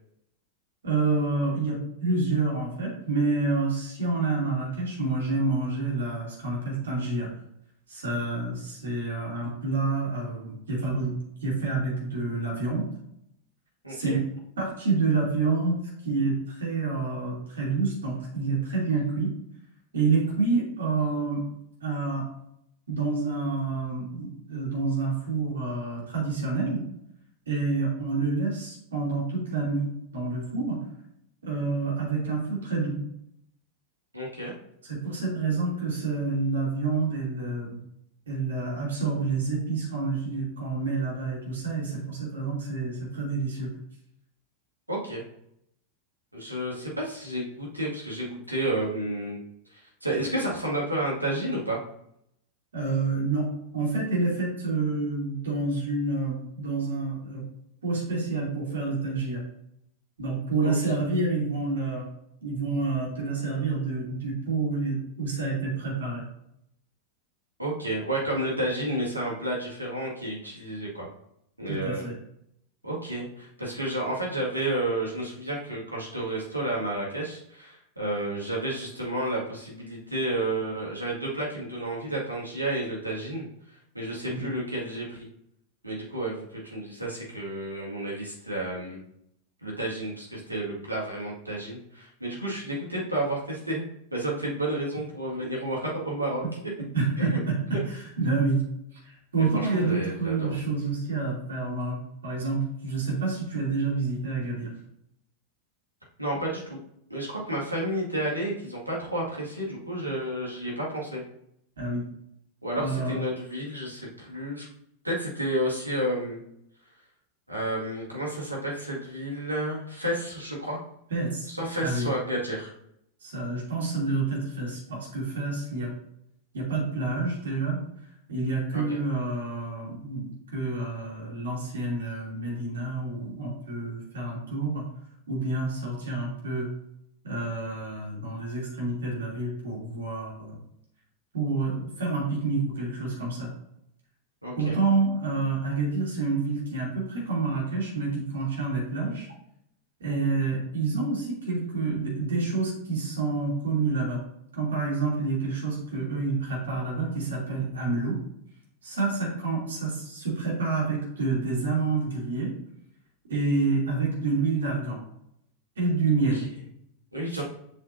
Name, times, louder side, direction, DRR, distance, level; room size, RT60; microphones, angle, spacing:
voice 1, 0.8-7.3 7.9-12.9 13.9-14.2 14.6-19.3 19.9-21.4 21.8-22.3 22.9-26.8 27.5-30.8 31.4-33.0 34.8-37.8 38.3-43.7 52.7-53.5 53.7-57.4 57.8-59.4 60.2-62.1 62.4-66.2 71.7-72.2 84.3-84.5 96.9-98.6 99.0-104.7 111.8-112.0 112.7-113.2 121.1-121.5 121.8-122.1 123.2-125.9 126.5-127.8 128.3-134.8 135.3-136.7 137.2-140.6 141.3-143.5 144.6-149.3 150.0-154.2 154.5-158.2 158.8-162.5 163.3-165.0 165.8-166.4, right 3 dB, 65° right, -3 dB, 2.9 m, -28 dB
voice 2, 13.8-14.2 34.1-34.5 44.9-45.2 46.3-49.4 49.7-51.8 60.6-60.8 67.6-71.1 71.6-72.1 72.8-85.2 85.8-89.0 89.6-93.8 94.1-96.4 97.2-97.4 99.4-100.6 106.2-106.8 107.1-111.2 112.6-114.7 115.0-116.4 117.5-120.8 121.5-122.7 128.7-129.0 144.4-144.8 166.3-166.4 167.1-167.4, right 1 dB, 85° right, -4 dB, 2.1 m, -31 dB
7.4 x 6.4 x 2.7 m, 0.74 s
figure-of-eight pair, 90°, 0 cm